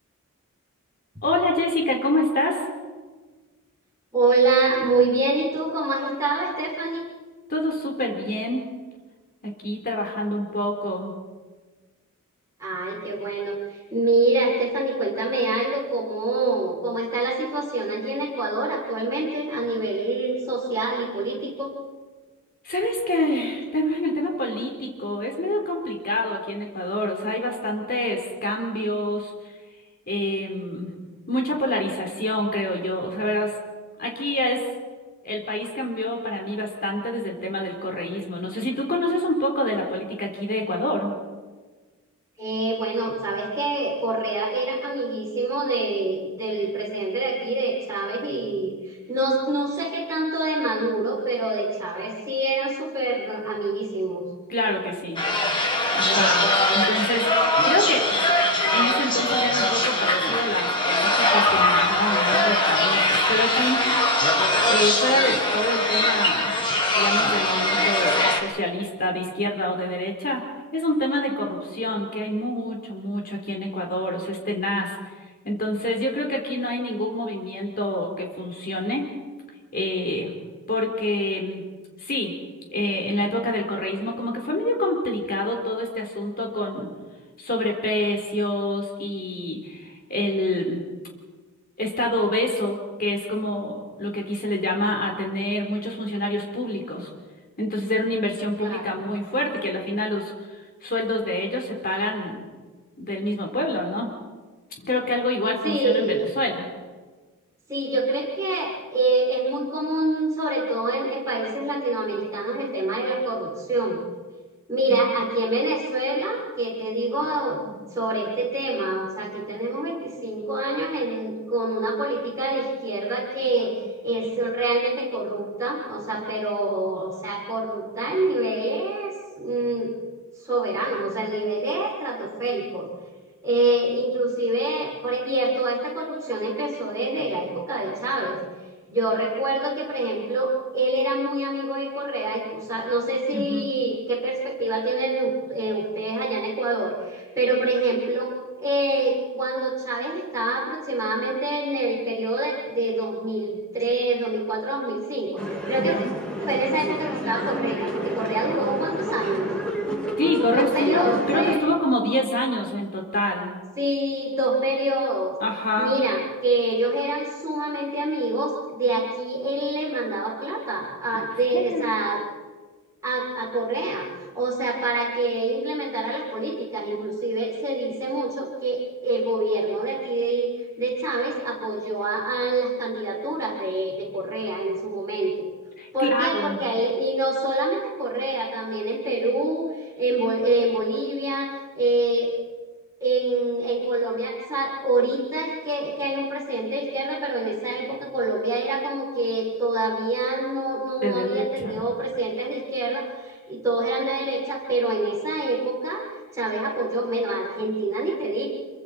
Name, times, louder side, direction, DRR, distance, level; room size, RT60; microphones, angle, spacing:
voice 1, 1.2-2.6 7.5-8.6 9.4-11.1 22.6-29.3 30.1-30.9 31.3-33.5 34.0-34.6 35.2-41.1 54.5-55.2 55.9-58.2 58.7-63.8 64.7-66.6 66.9-70.4 70.7-75.0 75.4-79.1 79.7-80.3 80.7-81.7 82.0-82.3 82.7-86.9 87.4-90.8 91.8-97.1 97.6-100.3 100.8-102.4 103.0-104.1 104.8-106.7 123.5-123.7 143.3-143.7 155.8-156.1 160.2-163.6 165.4-165.9 171.5-171.9 185.8-186.6 201.0-201.8, left 1 dB, 40° left, 2 dB, 4.0 m, -26 dB
voice 2, 4.1-7.0 12.6-21.7 42.4-54.2 98.6-99.0 105.6-106.3 107.7-114.0 114.7-123.8 124.0-129.9 130.4-132.9 133.4-138.4 138.9-148.3 148.6-155.9 156.4-159.5 160.5-161.6 163.8-165.3 165.8-172.2 173.0-174.0 174.3-185.3 185.9-192.3 193.0-206.0 206.3-208.5, right 2 dB, 15° right, -6 dB, 7.2 m, -26 dB
sound 1, 55.2-68.4, left 1 dB, 20° left, 2.1 m, -21 dB
sound 2, 155.4-161.5, equal, 5° left, 2.7 m, -30 dB
26.5 x 24.0 x 4.5 m, 1.4 s
head